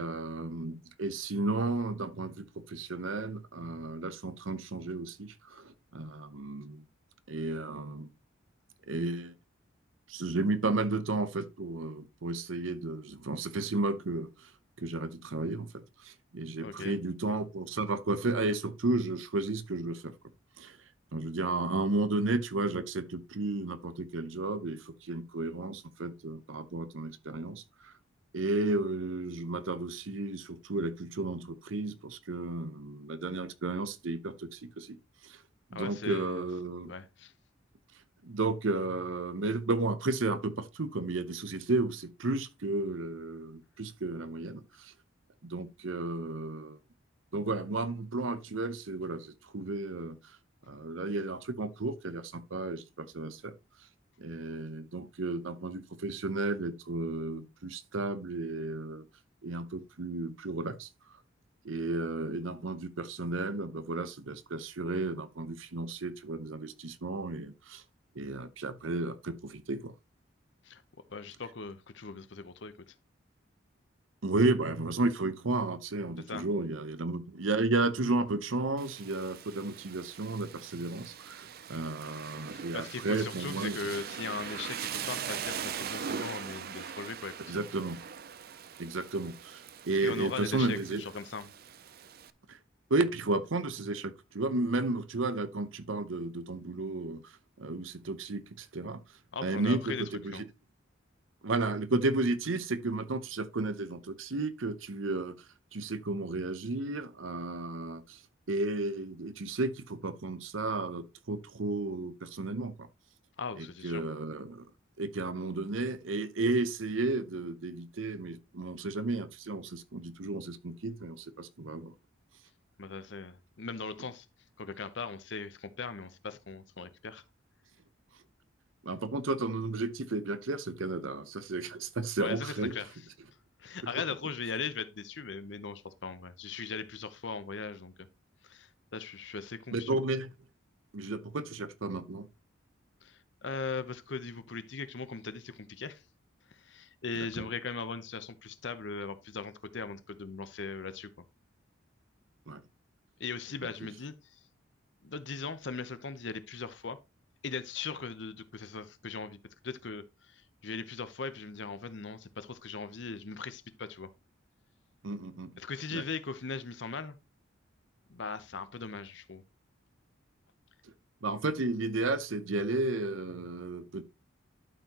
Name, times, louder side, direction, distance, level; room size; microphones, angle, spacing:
voice 1, 0.0-6.8 7.3-8.1 8.9-9.3 10.1-14.5 14.8-20.1 20.6-20.8 21.1-27.9 28.3-35.0 35.2-35.4 35.7-36.9 38.2-44.9 45.4-46.8 47.3-50.2 50.7-53.5 54.2-59.1 59.4-60.9 61.6-67.8 68.1-69.9 74.2-83.9 87.5-88.0 88.8-91.0 92.5-92.6 92.9-97.3 97.6-99.0 99.4-100.4 101.4-105.3 105.7-108.2 108.5-112.9 113.6-114.7 115.0-121.9 128.8-132.7 139.7-140.3 140.9-142.3 147.4-147.5 152.5-152.6 165.0-165.5 165.9-166.0 170.8-170.9 171.2-174.0, right 2 dB, 85° right, 0.8 m, -33 dB
voice 2, 16.6-16.9 35.7-36.4 36.9-37.3 70.6-70.8 71.1-72.9 76.3-76.5 82.5-87.6 90.0-91.5 99.3-100.0 100.3-100.4 113.4-114.0 122.8-124.3 124.6-127.2 132.2-132.9 133.6-138.1 138.4-140.0 143.0-146.0 146.6-151.1 153.2-154.1 155.0-157.0 157.4-159.4 159.6-164.1 165.6-167.2 168.1-169.4, left 4 dB, 65° left, 0.8 m, -39 dB
Rain, 78.8-92.3, right 8 dB, 50° right, 0.5 m, -42 dB
12.0 x 4.5 x 2.9 m
head